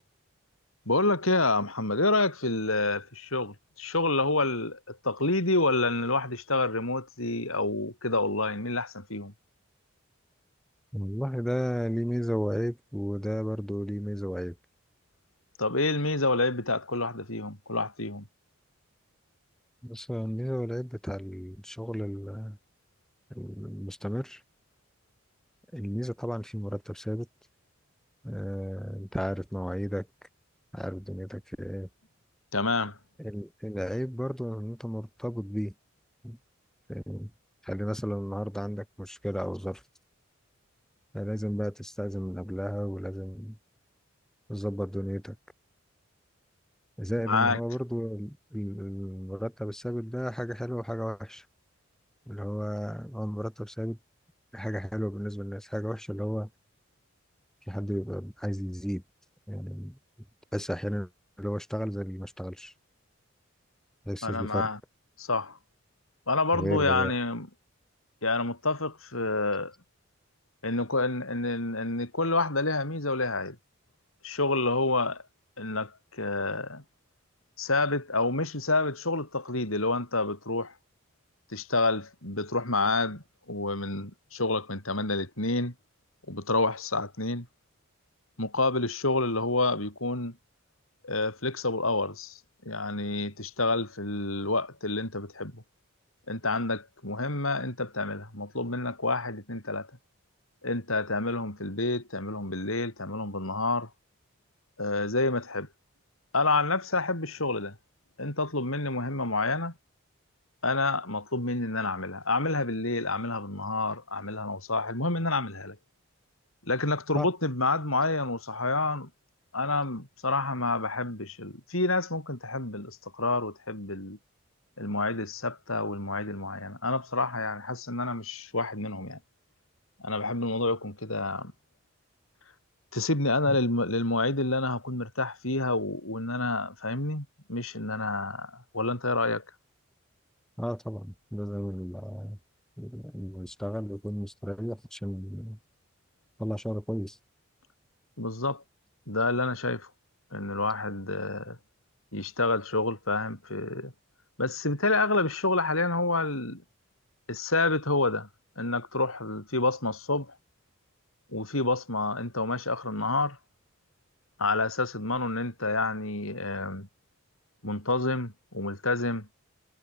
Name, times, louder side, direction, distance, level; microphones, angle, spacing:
voice 1, 0.9-9.3 15.6-18.3 32.5-33.0 47.3-47.6 64.2-64.8 65.2-65.6 66.3-67.5 68.2-69.7 70.6-73.6 74.2-75.2 75.6-76.8 77.6-80.7 81.5-83.2 83.5-85.7 86.3-87.5 88.4-90.3 91.0-92.4 92.6-95.6 96.3-99.9 100.6-103.9 104.8-105.7 106.3-107.7 108.2-109.7 110.6-115.8 116.7-119.1 119.5-124.2 124.8-129.2 130.0-131.5 132.9-139.4 148.2-148.6 149.1-149.9 150.3-151.6 152.1-153.9 154.4-156.6 157.3-158.3 158.6-160.3 161.3-163.4 164.4-166.9 167.6-169.3, left 2 dB, 80° left, 7.9 m, -28 dB
voice 2, 10.9-14.6 19.8-22.6 23.3-24.4 25.7-27.3 28.2-30.1 30.7-31.9 33.2-35.7 36.2-36.4 36.9-37.3 37.6-39.8 41.1-43.6 44.5-45.4 47.0-51.4 52.3-54.0 54.5-56.5 57.7-59.0 59.5-60.0 60.5-61.1 61.4-62.7 64.1-64.7 66.5-67.1 117.1-117.3 133.5-133.6 140.6-142.4 142.8-145.6 146.4-147.2, equal, ahead, 6.4 m, -33 dB
head